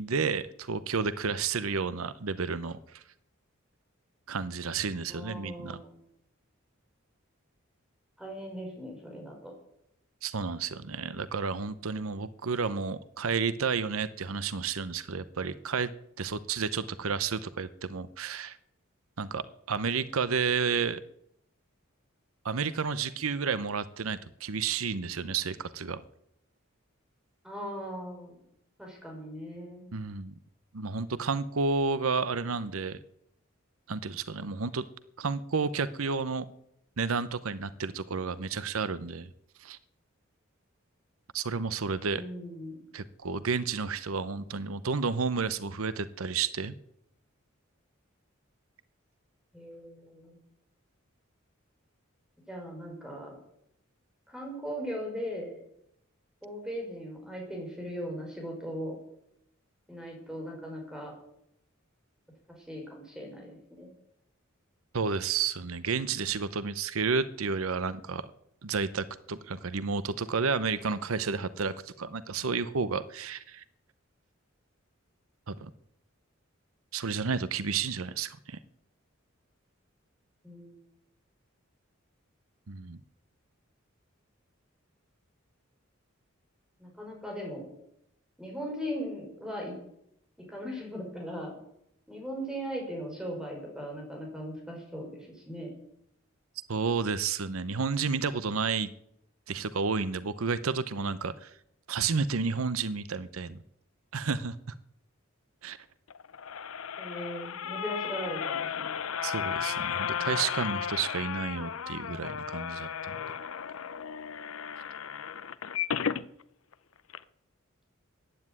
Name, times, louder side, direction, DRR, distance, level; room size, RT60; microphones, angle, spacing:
voice 1, 0.0-3.0 4.3-5.8 10.2-15.9 16.2-18.6 19.2-21.0 22.4-26.0 29.9-30.3 30.7-33.0 33.9-34.8 35.2-36.5 37.0-39.3 39.6-39.8 41.3-42.2 42.9-46.7 64.9-68.3 68.6-73.6 75.5-75.7 76.9-78.6 82.7-83.0 96.7-98.9 99.5-101.5 101.9-103.6 104.1-104.6 105.6-105.8 109.2-113.2, right 5 dB, 90° right, 15 dB, 0.8 m, -31 dB
voice 2, 5.1-5.9 8.2-9.5 27.4-28.4 28.8-29.9 42.1-42.8 49.5-50.4 52.5-53.4 54.3-55.5 56.4-58.9 59.9-61.1 62.7-63.9 80.4-80.8 86.8-87.7 88.4-89.7 90.5-91.6 92.1-95.7 107.0-108.9, equal, 5° right, 0 dB, 6.1 m, -38 dB
sound 1, 106.1-116.2 116.7-116.8 117.1-117.2, left 8 dB, 75° left, 0.7 m, -34 dB
15.0 x 9.9 x 9.7 m, 0.76 s
head